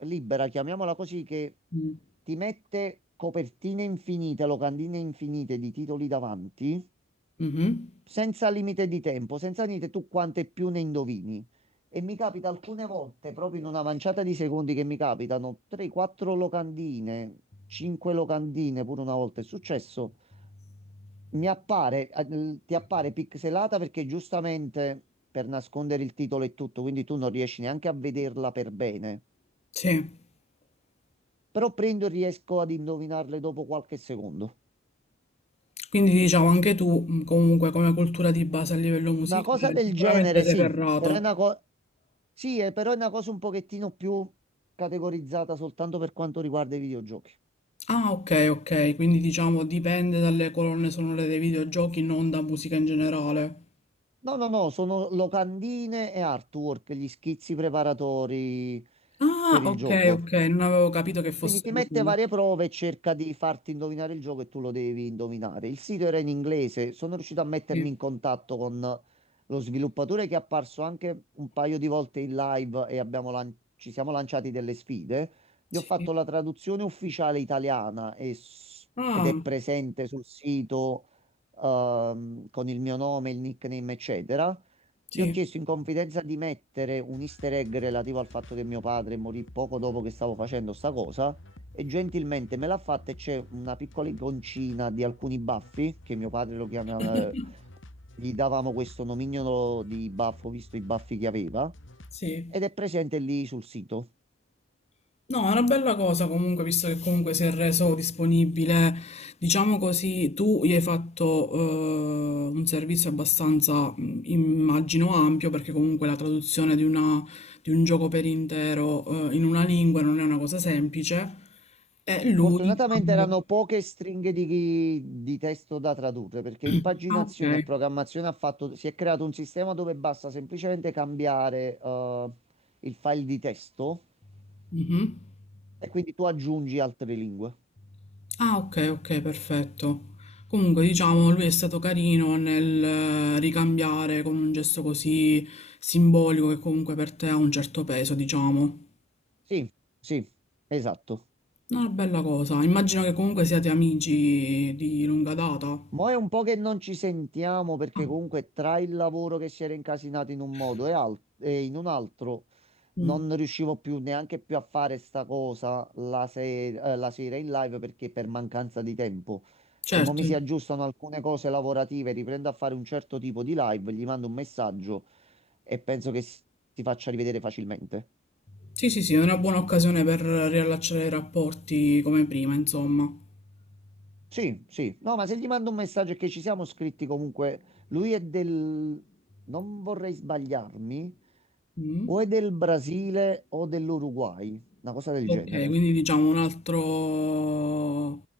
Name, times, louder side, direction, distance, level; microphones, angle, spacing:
voice 1, 0.0-1.5 2.3-6.9 8.1-11.4 11.9-17.4 17.7-20.1 21.3-25.0 25.3-29.2 31.5-34.5 39.2-40.7 41.0-41.6 42.4-44.3 44.8-47.2 54.2-58.8 59.5-60.2 61.4-69.0 69.5-73.5 73.8-75.3 75.7-78.8 79.1-81.0 81.6-84.6 85.1-91.4 91.7-97.3 98.2-101.7 102.5-104.1 122.4-132.3 132.8-134.0 135.8-137.5 149.5-149.7 150.0-150.3 150.7-151.2 155.9-162.4 163.0-169.4 170.0-175.0 175.7-176.4 176.8-178.0 184.3-187.6 187.9-189.0 189.5-191.1 192.1-195.7, right 2 dB, 30° right, 3.0 m, -29 dB
voice 2, 7.4-7.9 29.7-30.2 35.8-41.2 47.9-53.6 59.2-62.1 67.7-67.9 75.7-75.8 79.0-79.4 85.1-85.4 97.0-97.5 102.1-102.5 105.3-121.4 122.1-123.3 126.7-127.6 134.7-135.2 138.4-148.8 151.7-155.8 158.0-158.1 160.5-160.7 163.0-163.2 169.9-170.4 178.8-183.2 191.8-192.1 195.3-198.2, left 2 dB, 35° left, 0.9 m, -24 dB
sound 1, 87.1-102.2, left 1 dB, 65° left, 3.0 m, -48 dB
head